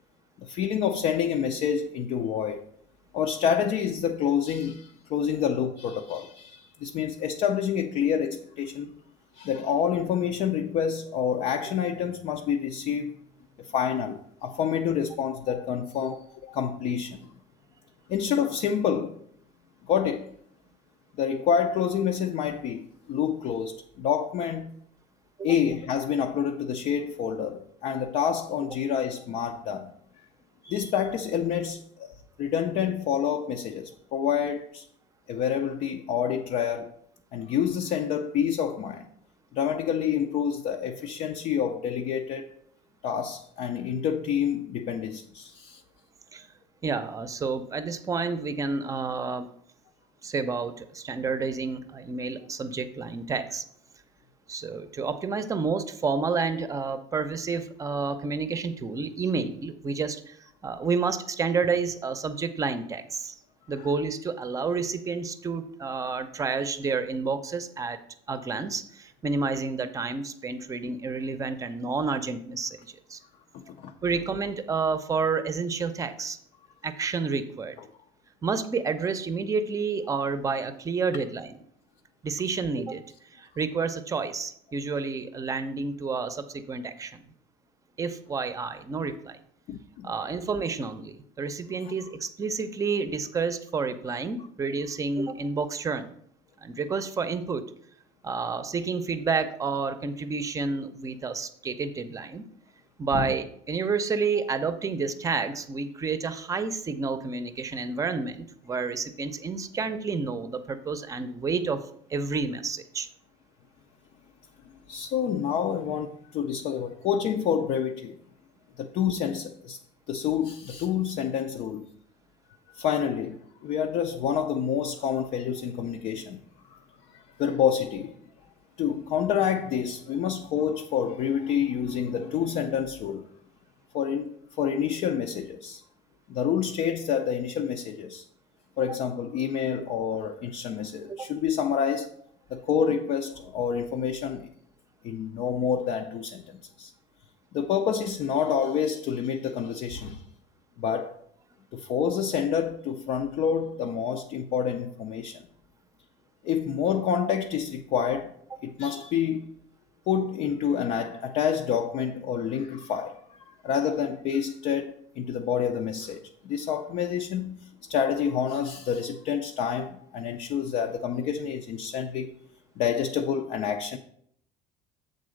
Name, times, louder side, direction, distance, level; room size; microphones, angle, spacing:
voice 1, 0.4-2.6 3.1-8.9 9.4-13.2 13.6-17.3 18.1-19.2 19.8-20.3 21.2-24.7 25.4-29.9 30.6-34.8 35.3-37.0 37.3-39.1 39.5-42.5 43.0-45.8 73.5-73.9 89.7-90.1 103.1-103.3 114.9-118.2 118.8-119.8 120.1-121.9 122.7-126.4 126.7-126.8 127.1-128.2 128.8-133.3 133.9-135.8 136.3-138.2 138.8-142.1 142.5-144.5 145.0-146.9 147.5-150.2 150.8-151.2 151.7-155.4 156.4-158.3 158.6-159.5 160.1-172.3 172.8-174.0, left 8 dB, 60° left, 0.6 m, -28 dB
voice 2, 46.8-49.5 50.2-53.7 54.5-63.4 63.7-68.0 68.3-73.2 74.0-76.4 76.8-77.8 78.4-81.5 82.2-83.0 83.3-87.2 88.0-89.4 90.0-96.2 96.6-97.7 98.2-102.4 103.0-111.8 112.1-113.1 141.2-141.3, right 4 dB, 25° right, 0.7 m, -30 dB
7.8 x 3.9 x 6.3 m
cardioid pair, 120°, 14 cm